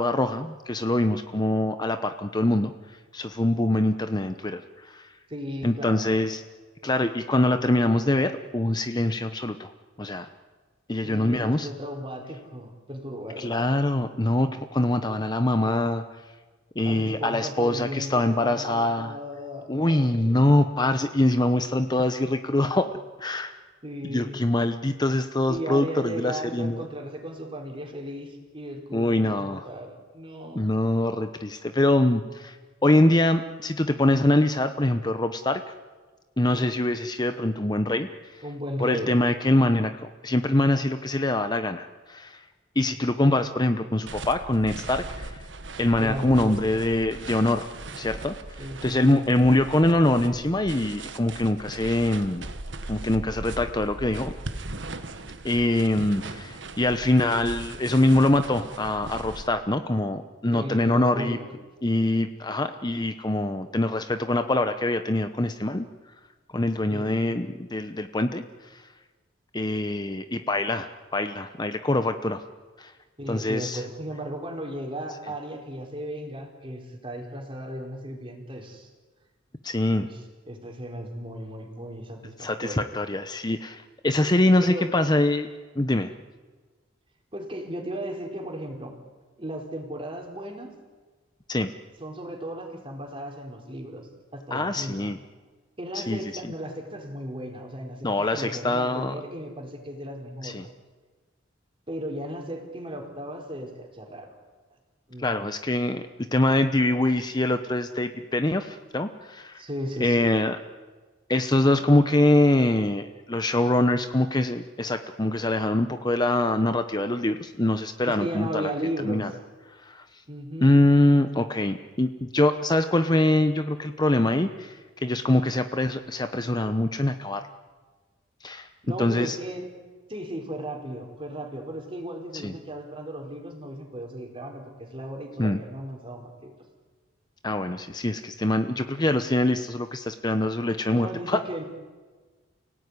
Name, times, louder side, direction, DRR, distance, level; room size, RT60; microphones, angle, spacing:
voice 1, 0.0-2.7 3.1-5.1 5.6-6.4 6.8-9.7 10.0-10.3 10.9-11.7 13.4-16.0 16.8-19.1 19.7-22.9 23.2-23.5 24.1-26.8 28.9-29.7 30.5-32.6 32.8-35.6 36.4-38.1 38.8-42.4 42.8-45.4 45.8-48.3 48.8-52.4 52.9-54.3 55.4-61.4 61.8-65.9 66.5-68.4 68.7-68.8 69.5-72.4 72.8-72.9 73.3-73.8 79.6-80.1 82.4-85.5 85.8-86.1 91.5-91.7 94.5-95.2 95.9-96.5 98.0-99.2 100.4-100.7 105.2-106.0 106.3-109.6 110.0-110.6 111.3-118.7 119.0-119.3 119.8-120.0 120.6-127.5 128.4-128.7 129.0-129.4 132.4-132.5 135.4-135.6 137.4-141.4, left 1 dB, 20° left, 9 dB, 0.9 m, -24 dB
voice 2, 5.3-6.2 11.0-13.7 16.8-20.5 23.8-24.4 25.5-30.7 38.4-39.2 46.0-46.6 48.6-49.3 60.5-61.5 66.9-67.4 73.2-78.9 80.0-80.2 80.5-82.9 84.6-84.9 87.3-89.0 89.4-90.8 92.0-95.1 95.8-100.6 101.9-104.3 105.1-105.4 109.6-110.3 118.1-119.4 120.3-120.7 128.8-129.7 130.1-136.5 140.9-141.6, equal, 30° right, 3 dB, 4.3 m, -35 dB
sound 1, 44.1-59.5, right 2 dB, 75° right, 1.6 m, -39 dB
29.5 x 17.5 x 9.8 m, 1.4 s
head